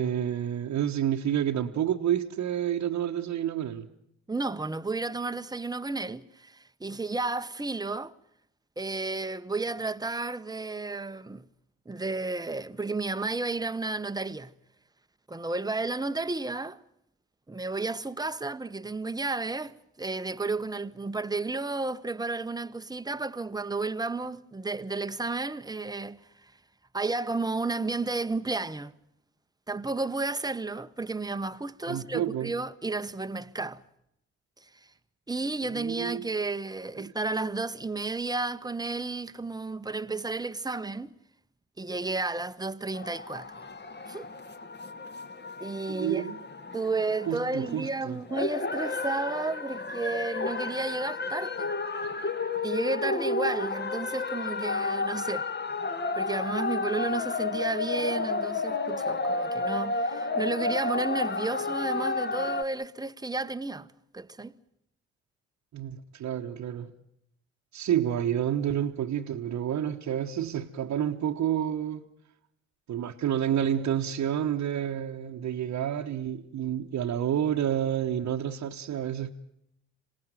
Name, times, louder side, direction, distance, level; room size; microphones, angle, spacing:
voice 1, 0.0-3.9 31.9-32.5 35.7-36.3 37.0-37.1 45.9-46.4 47.3-48.2 65.7-66.9 67.7-72.0 72.9-79.3, right 10 dB, 55° right, 1.2 m, -29 dB
voice 2, 4.3-8.1 8.8-11.5 11.9-14.5 15.3-16.8 17.5-26.5 26.9-28.9 29.7-33.8 34.6-34.7 35.3-41.1 41.8-43.5 44.1-44.3 45.6-46.2 46.7-51.7 52.6-55.5 56.1-63.9 64.1-64.5, right 3 dB, 10° right, 1.0 m, -32 dB
sound 1, 42.9-62.6, left 3 dB, 30° left, 1.6 m, -32 dB
26.5 x 18.0 x 9.2 m
hypercardioid pair, 45°, 34 cm